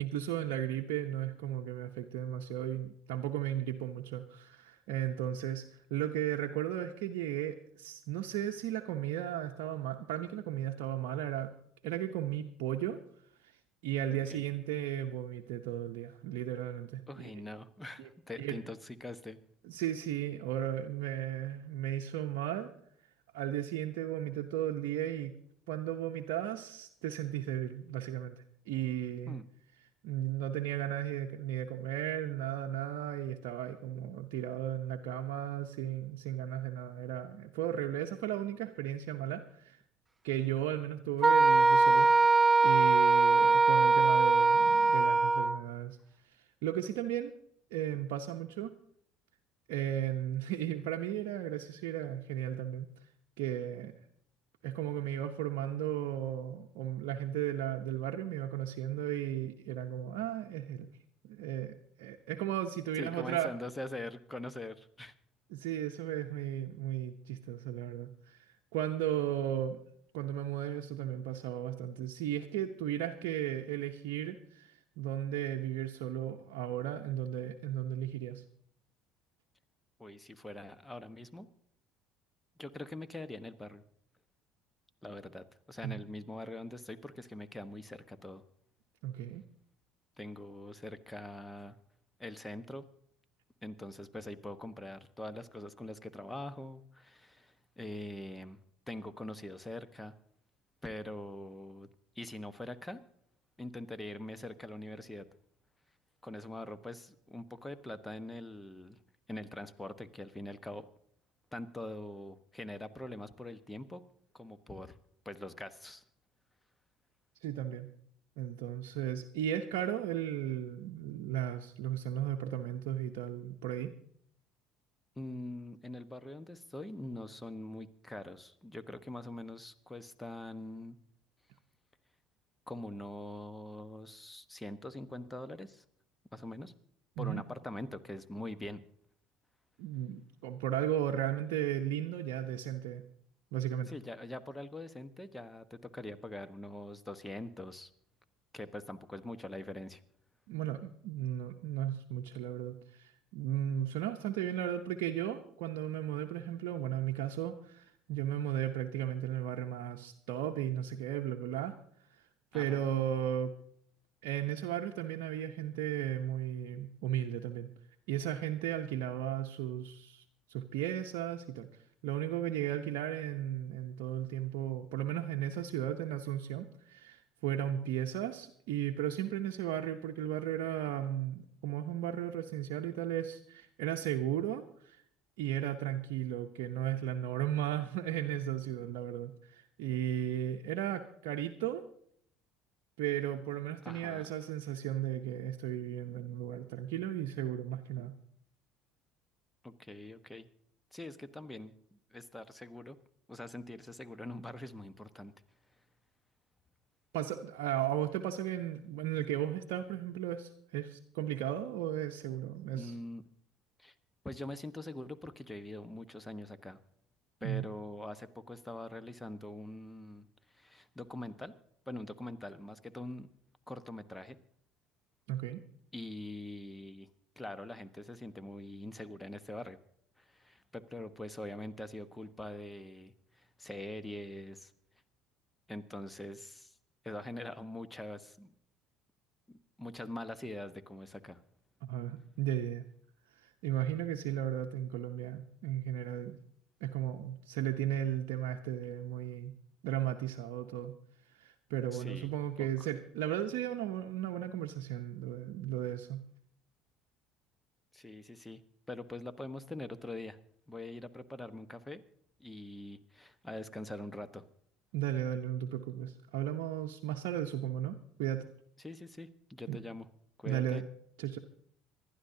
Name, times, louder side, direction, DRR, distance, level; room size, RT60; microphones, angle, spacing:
voice 1, 0.0-11.5 11.8-13.0 13.4-13.6 13.8-17.3 18.0-18.1 18.4-18.6 19.6-22.7 23.3-25.3 25.7-29.4 30.0-39.8 40.2-42.1 42.6-46.0 46.6-47.3 47.7-48.7 49.7-52.9 53.4-53.9 54.6-60.9 61.2-63.5 65.5-68.5 68.7-69.8 70.1-78.4 85.8-86.0 89.0-89.4 117.4-117.9 118.4-123.9 137.2-137.4 139.8-143.0 143.5-143.9 150.5-161.7 162.2-162.3 162.5-163.5 164.2-167.7 168.1-170.2 170.5-171.7 172.0-185.0 185.4-191.8 193.0-198.1 207.1-212.9 217.4-217.7 225.3-225.6 241.8-242.9 243.3-246.4 246.8-249.5 249.8-250.9 251.3-256.2 264.9-268.5 269.7-269.8 270.4-270.8 271.2-271.4, right 11 dB, 70° right, 2 dB, 0.7 m, -35 dB
voice 2, 17.1-19.4 29.3-29.4 63.0-65.1 80.0-81.5 82.6-83.8 85.0-88.4 90.2-91.8 92.2-92.8 93.6-98.6 98.9-100.1 100.8-101.9 102.1-103.0 103.6-105.3 106.2-109.0 109.3-110.8 111.5-114.0 114.3-115.0 115.2-116.0 125.2-131.0 132.7-135.8 136.3-136.7 137.2-138.8 143.9-147.9 148.5-150.0 162.5-162.8 193.8-194.3 199.6-200.5 200.9-203.0 203.3-205.3 212.7-213.2 213.8-213.9 214.2-216.8 217.4-220.3 220.5-221.5 221.9-223.3 223.7-224.4 225.9-227.1 227.4-229.8 230.2-234.7 235.7-236.7 237.0-238.5 239.5-241.4 251.9-252.3 252.6-252.9 257.9-258.6 258.9-260.4 260.7-262.0 262.4-264.4 268.8-270.1 270.4-270.8, left 1 dB, 10° left, 12 dB, 1.2 m, -44 dB
Wind instrument woodwind instrument, 41.2-45.6, right 3 dB, 20° right, 0.5 m, -23 dB
25.5 x 11.5 x 2.8 m, 0.67 s
hypercardioid pair, 65°, 0 cm